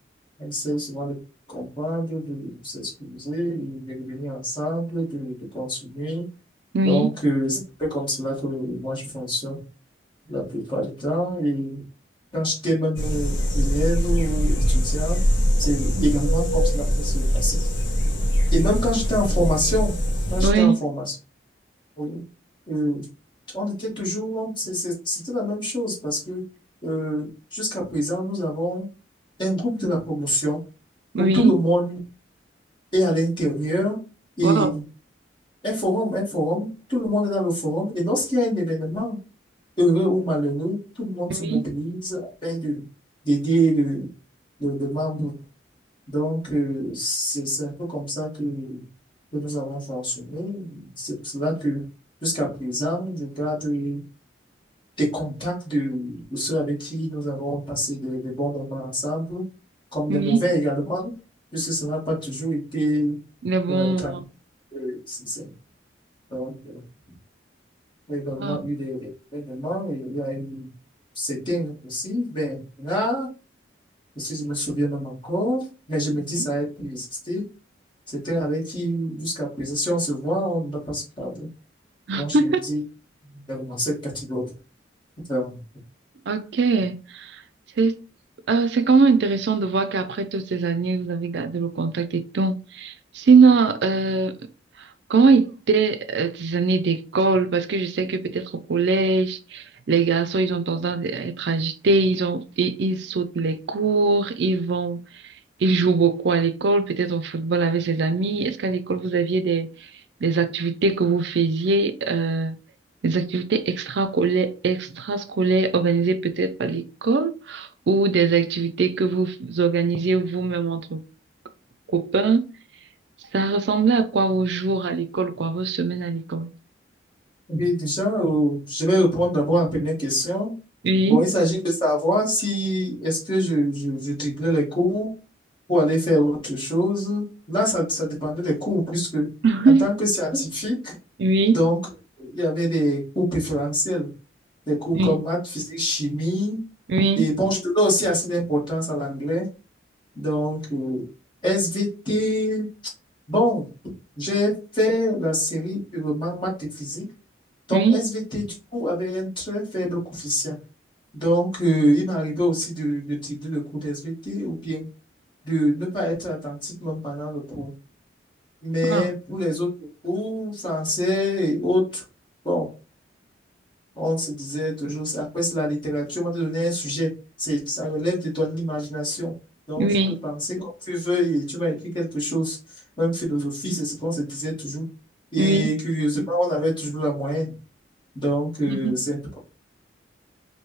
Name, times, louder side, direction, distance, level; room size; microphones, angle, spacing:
voice 1, 0.4-1.2 1.5-6.3 6.8-9.6 10.3-11.8 12.3-15.2 15.6-17.6 18.5-19.9 20.3-21.2 22.0-22.2 22.7-23.0 23.5-26.4 26.8-28.9 29.4-30.6 31.2-32.0 32.9-34.0 34.4-34.8 35.6-39.2 39.8-42.8 43.2-44.1 44.6-45.3 46.1-48.8 49.3-51.8 52.2-54.0 55.0-59.5 59.9-61.1 61.5-63.2 63.7-64.2 64.7-65.5 66.3-66.8 68.1-70.7 71.2-73.3 74.2-77.4 78.1-81.5 82.2-82.8 83.3-84.5 85.3-85.6 127.5-130.5 131.1-135.1 135.7-139.3 139.7-141.0 141.5-141.8 142.2-144.1 144.7-146.6 147.2-149.5 150.2-151.1 151.4-152.7 153.3-153.7 154.2-157.1 157.7-160.6 161.1-164.9 165.4-167.7 168.6-172.0 172.4-172.7 174.0-177.1 177.4-179.3 179.7-179.9 180.2-182.6 183.0-184.9 185.3-187.5 188.2-189.4, equal, 25° left, 1.8 m, -25 dB
voice 2, 6.7-7.1 16.0-16.1 20.4-20.8 31.1-31.5 34.4-34.7 41.3-41.7 60.1-60.4 63.4-64.2 68.4-68.6 76.2-76.5 82.1-82.6 86.3-87.4 87.8-88.1 88.5-94.3 95.1-105.0 105.6-109.7 110.2-112.6 113.0-121.0 121.9-122.5 123.3-126.5 130.8-131.2 139.4-139.9 141.2-141.6 145.0-145.2 146.9-147.3 157.7-158.0 168.8-169.1 179.8-180.3 185.4-185.7 188.7-189.0, right 4 dB, 65° right, 0.4 m, -21 dB
sound 1, 13.0-20.5, equal, 80° left, 0.8 m, -22 dB
4.7 x 2.7 x 3.1 m
head